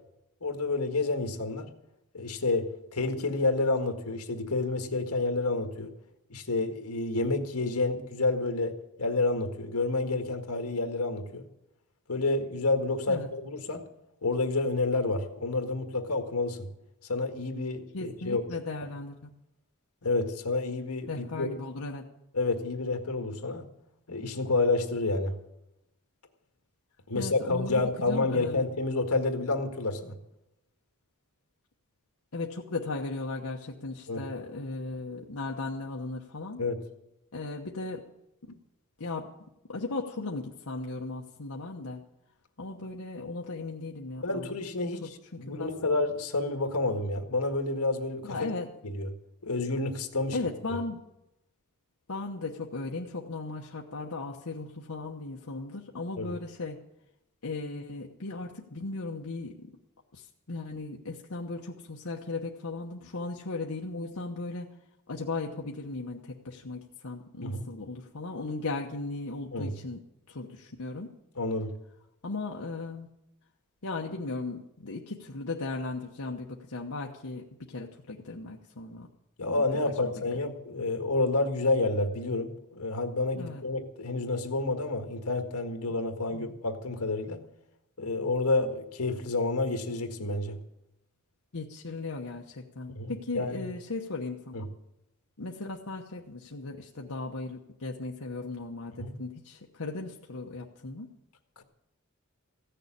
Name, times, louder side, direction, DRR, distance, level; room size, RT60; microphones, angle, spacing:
voice 1, 0.4-1.7 2.1-5.9 6.3-11.4 12.1-13.9 14.2-16.7 17.1-18.4 20.0-21.5 22.3-23.7 24.1-25.3 27.1-30.1 34.1-34.2 36.6-36.8 44.2-45.1 45.4-48.5 48.8-49.1 49.4-50.4 56.2-56.3 67.4-67.7 69.5-69.7 71.4-71.7 79.4-87.4 88.0-90.6 93.0-93.7 94.5-94.6 99.0-99.2 101.6-101.7, left 3 dB, 85° left, 6 dB, 1.7 m, -29 dB
voice 2, 17.9-19.1 21.1-22.0 27.1-28.6 32.3-36.6 37.3-38.0 38.5-38.6 39.0-39.3 39.7-42.0 42.6-44.6 45.0-45.7 48.2-48.7 50.3-51.0 52.1-56.8 57.4-59.7 60.1-64.7 65.1-70.0 70.3-71.1 72.2-73.1 73.8-79.1 79.5-79.6 80.0-80.1 83.3-83.6 85.9-86.0 86.3-86.5 91.5-94.7 95.4-101.1, left 3 dB, 70° left, -1 dB, 1.1 m, -37 dB
16.0 x 6.9 x 9.9 m, 0.88 s
head